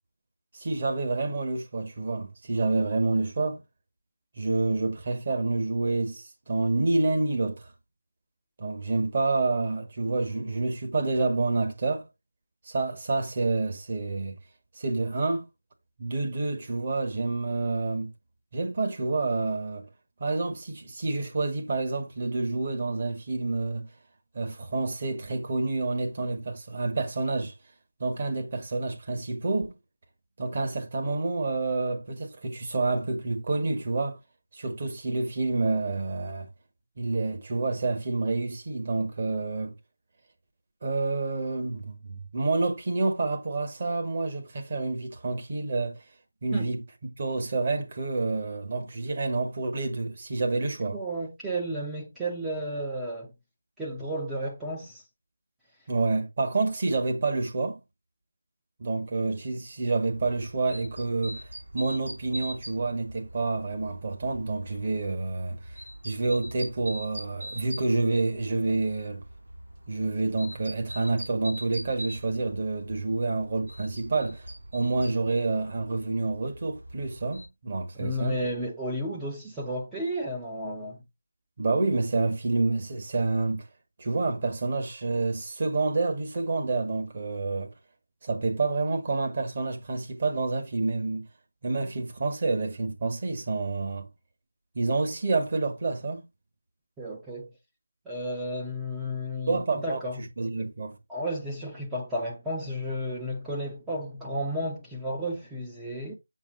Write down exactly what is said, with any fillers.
Si j'avais vraiment le choix, tu vois, si j'avais vraiment le choix, je, je préfère ne jouer dans ni l'un ni l'autre. Donc, j'aime pas, tu vois, je, je ne suis pas déjà bon acteur. Ça, ça c'est, c'est, c'est de un. De deux, tu vois, j'aime, euh, j'aime pas, tu vois. euh, par exemple, si, tu- si je choisis, par exemple, de jouer dans un film euh, euh, français très connu en étant le perso- un personnage, donc un des personnages principaux. Donc à un certain moment, euh, peut-être que tu seras un peu plus connu, tu vois. Surtout si le film, euh, il est- tu vois, c'est un film réussi. Donc, euh, euh, mon opinion par rapport à ça, moi, je préfère une vie tranquille, euh, une Hmm. vie plutôt sereine que... euh, donc, je dirais non pour les deux, si j'avais le choix. Oh, quel, mais quel, euh, quelle drôle de réponse. Ouais. Par contre, si j'avais pas le choix, donc euh, si, si j'avais pas le choix et que mon opinion, tu vois, n'était pas vraiment importante, donc je vais, euh, je vais opter pour, euh, vu que je vais, je vais, je vais donc euh, être un acteur dans tous les cas, je vais choisir de, de jouer un rôle principal. Au moins, j'aurai euh, un revenu en retour, plus, hein. Donc c'est c'est un peu. Mais, mais Hollywood aussi, ça doit payer, hein, normalement. Bah oui, mais c'est un film, c'est c'est un, tu vois, un personnage euh, secondaire du secondaire, donc euh, ça paie pas vraiment comme un personnage principal dans un film, même, même un film français. Les films français, ils sont, ils ont aussi un peu leur place, hein. Ok, ok. Euh, Toi, par contre, tu d'accord. choisirais quoi? En vrai, j'étais surpris par ta réponse. Je ne connais pas grand monde qui va refuser.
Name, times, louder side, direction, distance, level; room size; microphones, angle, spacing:
voice 1, 0.5-3.6 4.4-7.6 8.6-12.1 12.6-14.3 14.8-15.4 16.0-18.1 18.5-19.8 20.2-23.9 24.3-27.5 28.0-29.7 30.4-34.2 34.5-36.5 37.0-39.7 40.8-46.0 46.4-46.8 47.2-51.0 55.9-57.8 58.8-61.4 61.7-65.6 66.0-69.2 69.9-74.5 74.7-78.4 81.6-83.6 84.0-87.7 88.2-91.3 91.6-94.1 94.7-96.2 99.5-100.0 100.4-101.0, right 3 dB, 35° right, 1.6 m, -28 dB
voice 2, 50.9-53.3 53.8-55.0 78.0-81.0 97.0-97.5 98.1-100.2 101.1-106.2, equal, 5° right, 0.7 m, -32 dB
sound 1, 60.0-77.5, equal, 85° right, 4.1 m, -43 dB
7.3 x 5.4 x 3.9 m
figure-of-eight pair, 165°, 0 cm